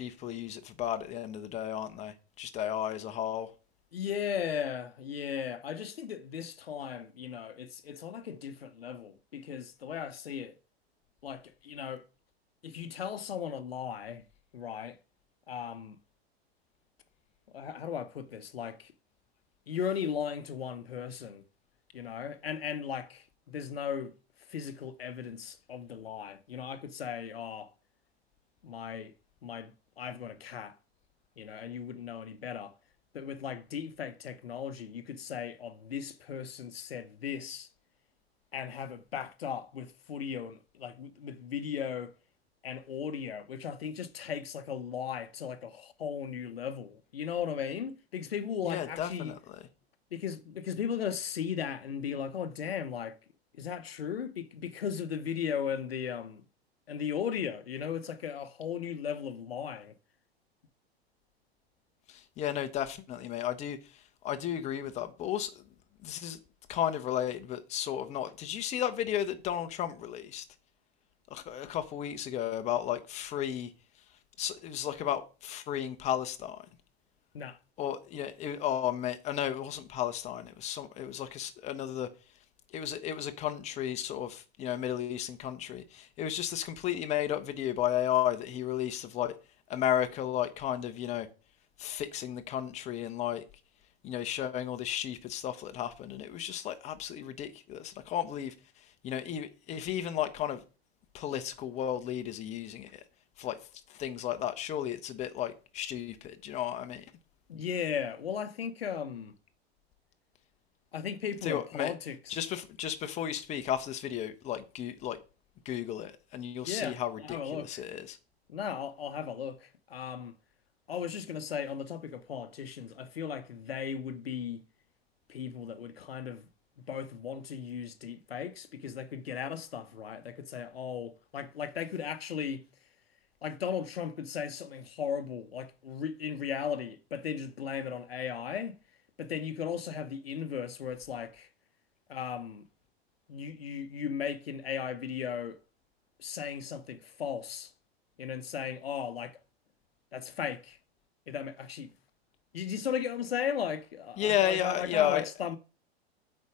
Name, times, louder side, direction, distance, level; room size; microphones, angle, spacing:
voice 1, 0.0-3.5 48.6-49.4 62.1-65.6 66.0-66.4 66.7-70.4 71.3-73.7 74.4-76.6 77.8-82.1 82.7-89.3 89.7-91.3 91.8-93.4 94.0-98.5 99.0-100.6 101.1-103.0 103.4-103.6 103.9-107.1 111.4-111.9 112.3-115.2 115.6-118.2 154.2-155.2, left 11 dB, 20° left, 0.8 m, -33 dB
voice 2, 3.9-10.6 11.2-12.1 12.6-14.3 14.5-15.0 15.5-16.0 17.5-18.9 19.7-21.4 21.9-24.1 24.4-27.7 28.6-29.1 29.4-30.8 31.4-32.7 33.1-37.7 38.5-42.1 42.6-49.4 50.1-53.2 53.5-56.4 56.9-59.9 77.3-77.6 107.5-109.3 110.9-112.4 116.6-117.8 118.5-120.4 120.9-124.6 125.3-126.5 126.9-132.7 133.4-138.8 139.2-141.5 142.1-142.7 143.3-145.6 146.2-147.7 148.2-149.4 150.1-150.8 151.3-151.9 152.5-155.6, left 8 dB, 65° left, 0.8 m, -37 dB
8.1 x 4.4 x 5.0 m
figure-of-eight pair, 95°, 32 cm